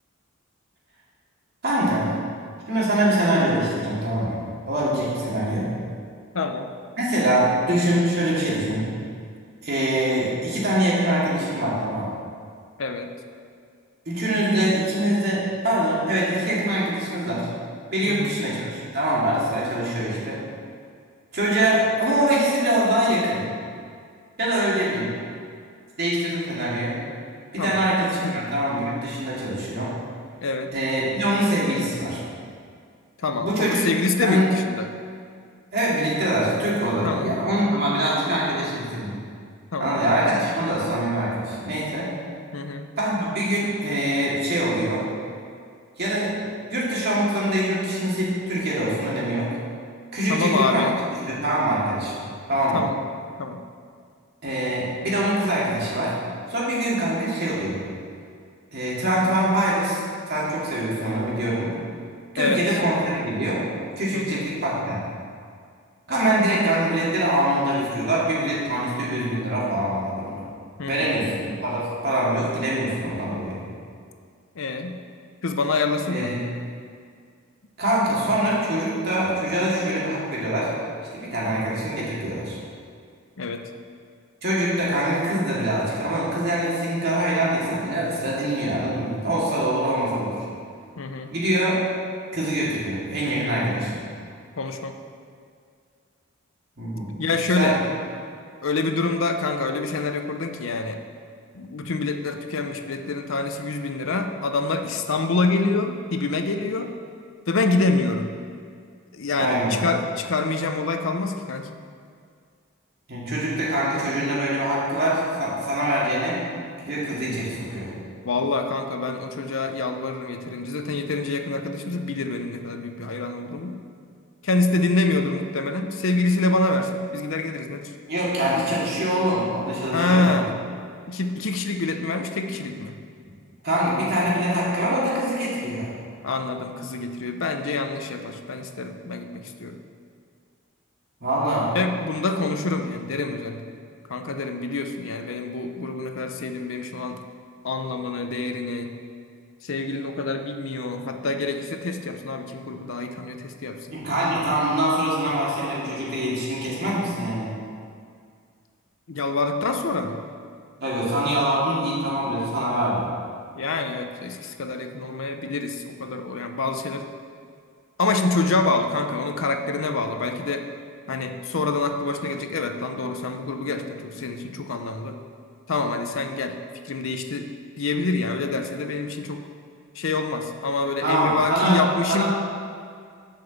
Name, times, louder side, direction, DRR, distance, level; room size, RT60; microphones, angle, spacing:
voice 1, 1.6-2.2 2.7-4.4 4.7-5.7 7.0-8.9 9.6-12.1 14.1-17.5 17.9-20.4 21.3-23.4 24.4-25.1 26.0-27.0 27.5-29.9 30.7-32.2 33.4-33.8 34.2-34.5 35.7-39.2 39.8-42.1 43.0-45.0 46.0-46.3 46.7-49.5 50.1-50.9 51.2-52.2 52.5-52.8 54.4-56.1 56.5-57.8 58.7-61.7 62.3-63.6 64.0-65.0 66.1-70.4 70.9-73.6 76.0-76.4 77.8-80.7 81.1-82.6 84.4-90.3 91.3-91.7 92.3-94.0 96.8-97.2 97.6-97.8 109.4-109.7 113.1-116.4 116.8-117.9 128.1-130.3 133.6-135.9 141.2-141.7 153.9-157.5 160.8-163.1 181.0-181.8 182.1-182.2, right 1 dB, 50° right, -6 dB, 2.3 m, -24 dB
voice 2, 6.3-6.7 12.8-13.1 18.1-18.4 27.6-27.9 28.2-28.4 30.4-30.7 33.2-34.9 37.0-37.4 39.7-40.0 42.5-42.9 50.3-51.0 52.7-53.0 53.4-53.6 62.4-62.6 64.1-64.5 70.8-71.2 74.6-75.0 75.4-76.3 83.4-83.6 91.0-91.3 94.6-94.9 97.2-97.8 98.6-101.0 101.5-106.9 107.5-108.3 109.1-111.8 118.2-123.8 124.4-127.9 129.9-130.5 131.1-133.0 136.2-139.8 141.7-143.6 144.1-147.2 147.6-148.9 149.6-154.0 159.1-160.2 163.6-167.1 168.0-170.7 171.1-175.2 175.7-176.6 176.9-177.5 177.8-179.4 180.0-182.2, left 3 dB, 80° left, 7 dB, 0.6 m, -26 dB
7.4 x 5.4 x 7.0 m, 2.1 s
head